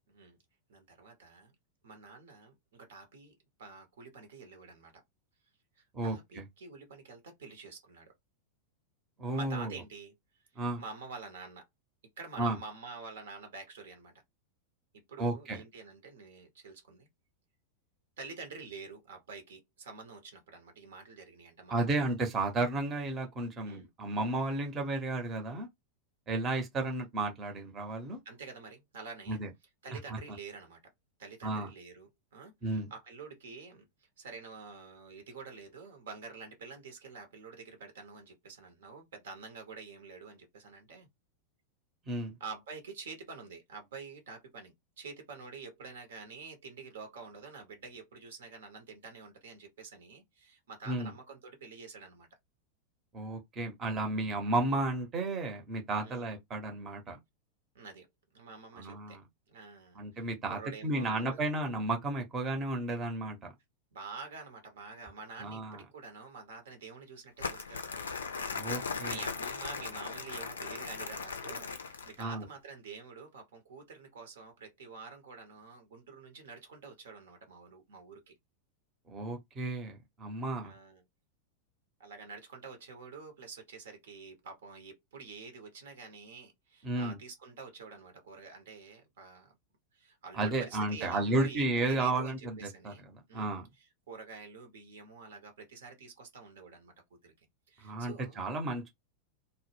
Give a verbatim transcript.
హ్మ్. దాని తర్వాత మా నాన్న ఇంక టాపీ ప కూలి పనికే ఎళ్ళేవాడనమాట. ఓకే. టాపీకి కూలి పనికెళ్తా పెళ్లి చేసుకున్నాడు. మా ఓహ్! తాతేంటి, ఆ! మా అమ్మ వాళ్ళ నాన్న. ఇక్కడ మా నా ఆ! మా అమ్మ వాళ్ళ నాన్న బ్యాక్ స్టోరీ అనమాట. ఇప్పుడు ఓకే. ఏంటి అనంటే నే తెలుసుకుంది. తల్లి, తండ్రి లేరు ఆ అబ్బాయికి. సంబంధం వచ్చినప్పుడనమాట. ఈ మాటలు జరిగినియంట మా అదే అంటే అమ్మమ్మతోటి. సాధారణంగా ఇలా కొంచెం హ్మ్. అమ్మమ్మ వాళ్ళ ఇంట్లో పెరిగాడు గదా! ఎలా ఇస్తారన్నట్టు మాట్లాడిండ్రా వాళ్ళు? అంతే కదా మరి. అలానే అదే. తల్లి, తండ్రి లేరనమాట. తల్లి, ఆ! తండ్రి లేరు. ఆ! హ్మ్. ఆ పిల్లోడికి సరైన ఇది గూడా లేదు. బంగారం లాంటి పిల్లని తీసుకెళ్ళి ఆ పిల్లోడి దగ్గర పెడతాను అని చెప్పేసనంటున్నావు. పెద్ద అందంగా గూడా ఏమి లేడు అని చెప్పేసనంటే, హ్మ్. ఆ అబ్బాయికి చేతి పనుంది. ఆ అబ్బాయి టాపీ పని. చేతి పనోడు ఎప్పుడైనా గానీ తిండికి డోకా ఉండదు. నా బిడ్డకి ఎప్పుడు చూసినా గానీ అన్నం తింటానే ఉంటది అని చెప్పేసని, మా తాత హ్మ్. నమ్మకంతోటి పెళ్లి చేసాడనమాట. ఓకే. అలా మీ అమ్మమ్మ అంటే మీ తాత హ్మ్. అలా చెప్పాడన్నమాట. అది. మా అమ్మమ్మ ఆ! చెప్తే. ఆ! అంటే మీ తాతకి కుర్రోడేం మీ నాన్న బాగున్నాడు. పైన నమ్మకం ఎక్కువగానే ఉండేదన్నమాట. బాగా అనమాట బాగా. మా నాన్న ఆ! ఇప్పటికి కూడాను మా తాతని దేవుడిని చూసినట్టే చూస్తాడు. ఓకే. మీ అమ్మమ్మ, మీ మామయ్యలు ఏమో తెలీదు గానిరా నాకు. మీ ఆ! తాత మాత్రం దేవుడు పాపం కూతురిని కోసం ప్రతి వారం కూడాను గుంటూరు నుంచి నడుచుకుంటా వచ్చేవాడనమాట మా ఊరు మా ఊరికి. ఓకే. అమ్మ! ఆ! అలాగా నడుచుకుంటా వచ్చేవాడు. ప్లస్ వచ్చేసరికి పాపం ఎప్పుడు ఏది వచ్చినా గానీ హ్మ్. ఆహ్, తీసుకుంటా వచ్చేవాడనమాట కూరగాయ అంటే ప అల్లుడి అదే పరిస్థితి అంటే ఎలాగుందో అల్లుడికి ఏమో ఏది తెలీదు అని గావాలంటే అది చెప్పేసని తెస్తారు గదా! ఆ! హ్మ్. కూరగాయలు, బియ్యము అలాగా ప్రతిసారి తీసుకొస్తా ఉండేవాడనమాట కూతురికి. ఆ! సో అంటే చాలా మంచి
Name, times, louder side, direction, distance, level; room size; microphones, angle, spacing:
voice 1, 0.1-0.4 0.7-1.5 1.8-4.9 5.8-8.1 9.3-10.1 10.5-11.7 12.2-14.1 15.1-17.1 18.2-22.0 23.6-23.9 28.2-29.4 29.8-30.8 31.2-41.1 42.4-52.3 56.0-56.3 57.7-58.1 58.3-59.2 59.5-61.5 63.9-67.8 69.1-78.3 80.6-81.0 82.0-89.5 89.9-96.9 97.2-98.4, right 4 dB, 60° right, 0.7 m, -48 dB
voice 2, 5.9-6.4 9.2-9.8 10.6-10.8 12.4-12.6 15.2-15.6 21.7-25.7 26.3-28.2 29.3-29.5 30.1-30.2 31.4-31.7 32.6-32.9 42.1-42.4 50.9-51.1 53.1-57.2 58.7-59.2 60.0-63.5 65.4-65.8 68.5-69.2 72.2-72.5 79.1-80.7 86.8-87.2 90.3-93.7 97.8-98.9, right 2 dB, 25° right, 0.7 m, -33 dB
Crumpling crinkling, 67.4-72.3, left 5 dB, 70° left, 0.4 m, -38 dB
2.1 x 2.0 x 3.0 m
figure-of-eight pair, 90°, 0 cm